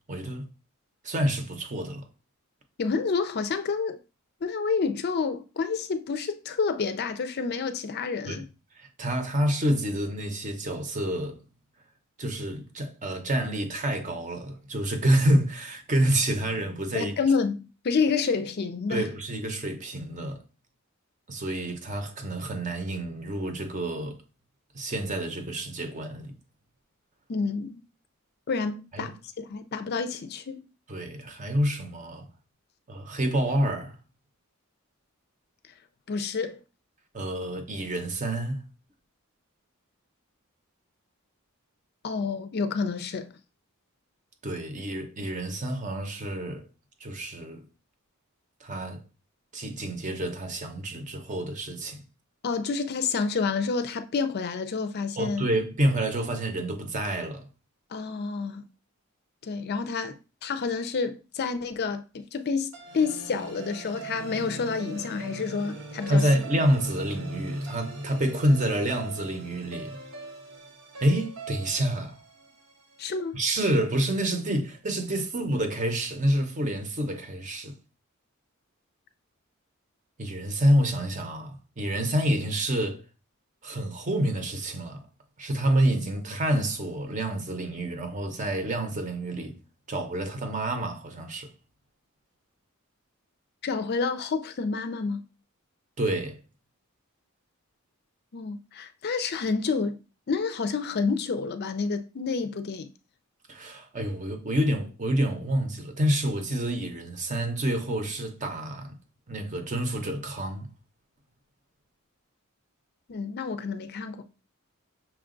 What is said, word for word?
我觉得算是不错的了。永恒族好像跟漫威宇宙关系不是特别大，就是没有其他人。对，他他设计的那些角色，就是战呃战力太高了，就是跟跟其他人不在对，一个，根本不是一个水平的。对，不是一个水平的，所以他可能很难引入这个现在的这个世界观里。嗯，不然打不还起来，打不到一起去。对，还有什么？呃，黑豹二，不是。呃，蚁人三，哦，有可能是。对，蚁蚁人三好像是就是他紧紧接着他响指之后的事情。哦，就是他响指完了之后，他变回来了之后，发哦，现。对，变回来之后发现人都不在了。哦，对，然后他他好像是在那个就变变小了的时候，他没有受到影响，还是说他比他在较小？量子领域，他他被困在了量子领域里。诶，等一下，是吗？是不是？那是第那是第四部的开始，那是复联四的开始。蚁人三，我想一想啊，蚁人三已经是很后面的事情了，是他们已经探索量子领域，然后在量子领域里找回了他的妈妈，好像是。找回了 Hope 的妈妈吗？对，哦，那是很久，那是好像很久了吧？那个那一部电影。哎呦，我有我有点我有点忘记了，但是我记得蚁人三最后是打那个征服者康。嗯，那我可能没看过。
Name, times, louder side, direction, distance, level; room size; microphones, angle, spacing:
voice 1, 0.1-0.4 1.0-2.1 8.3-8.4 8.8-11.4 12.2-17.2 18.9-20.4 21.3-24.2 24.7-26.3 28.9-29.1 30.9-32.3 32.9-34.0 37.1-38.6 44.4-46.7 47.0-47.7 48.6-49.0 49.5-52.0 55.2-57.5 66.1-70.0 71.0-72.2 73.3-77.8 80.2-83.0 83.6-85.0 85.4-89.6 89.9-91.5 96.0-96.4 103.5-109.0 109.3-110.7, right 1 dB, 35° right, 0.8 m, -28 dB
voice 2, 2.8-4.0 4.4-8.4 16.9-19.1 27.3-27.8 28.5-30.6 36.1-36.6 42.0-43.3 52.4-55.4 57.9-58.6 59.4-60.2 60.4-66.3 73.0-73.4 93.6-95.3 98.3-100.0 100.3-102.9 113.1-114.2, left 5 dB, 50° left, 0.4 m, -29 dB
sound 1, 62.7-73.0, right 2 dB, 80° right, 1.1 m, -40 dB
5.9 x 2.3 x 3.8 m
head